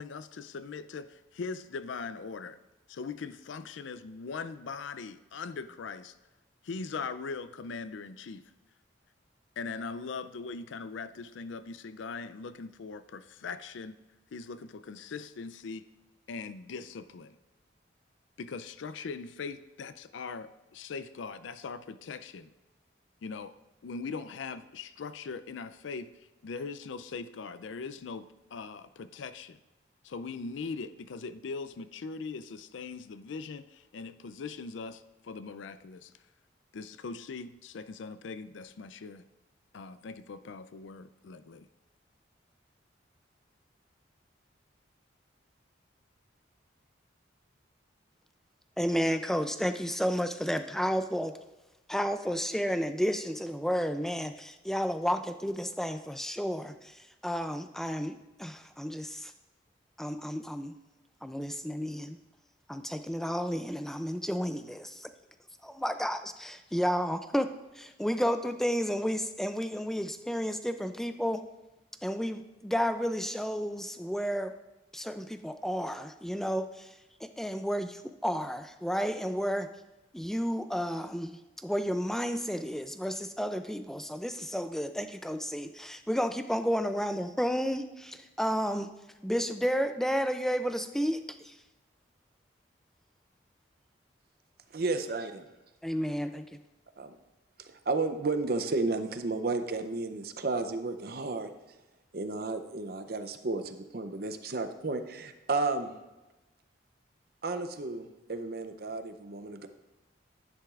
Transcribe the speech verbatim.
us to submit to his divine order so we can function as one body under Christ. He's our real commander in chief. And then I love the way you kind of wrap this thing up. You say God ain't looking for perfection. He's looking for consistency and discipline. Because structure in faith, that's our safeguard. That's our protection. You know, when we don't have structure in our faith, there is no safeguard. There is no uh, protection. So we need it because it builds maturity, it sustains the vision, and it positions us for the miraculous. This is Coach C, second son of Peggy. That's my share. Uh, thank you for a powerful word, elect lady. Amen, Coach. Thank you so much for that powerful, powerful share in addition to the word. Man, y'all are walking through this thing for sure. Um, I'm, I'm just, I'm, I'm, I'm, I'm listening in. I'm taking it all in, and I'm enjoying this. Oh my gosh, y'all, we go through things, and we and we and we experience different people, and we God really shows where certain people are, you know. And where you are, right? And where you, um, where your mindset is versus other people. So this is so good. Thank you, Coach C. We're going to keep on going around the room. Um, Bishop Derek, Dad, are you able to speak? Yes, I am. Amen. Thank you. Um, I wasn't going to say nothing because my wife got me in this closet working hard. You know, I, you know, I got a sport to the point, but that's beside the point. Um, Honor to every man of God, every woman of God.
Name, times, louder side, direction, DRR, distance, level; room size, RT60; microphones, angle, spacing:
voice 1, 0.0-2.6 2.9-6.2 6.6-8.5 9.6-14.0 14.3-15.9 16.3-17.4 18.4-22.5 23.2-23.5 23.8-28.3 28.5-29.6 30.0-36.1 36.7-39.2 39.7-41.7, left 4 dB, 80° left, 13 dB, 0.4 m, -40 dB
voice 2, 48.8-51.3 51.9-59.3 60.0-60.7 61.2-62.2 62.7-65.1 65.6-67.5 67.8-71.4 72.0-74.5 74.9-76.9 77.2-79.7 80.1-88.9 89.2-91.6 95.8-96.5, equal, ahead, 9 dB, 0.3 m, -32 dB
voice 3, 94.7-95.4 97.0-97.2 97.9-101.5 102.1-106.0 107.4-109.7, right 3 dB, 50° right, 9 dB, 0.6 m, -32 dB
11.0 x 9.9 x 2.4 m, 1.0 s
head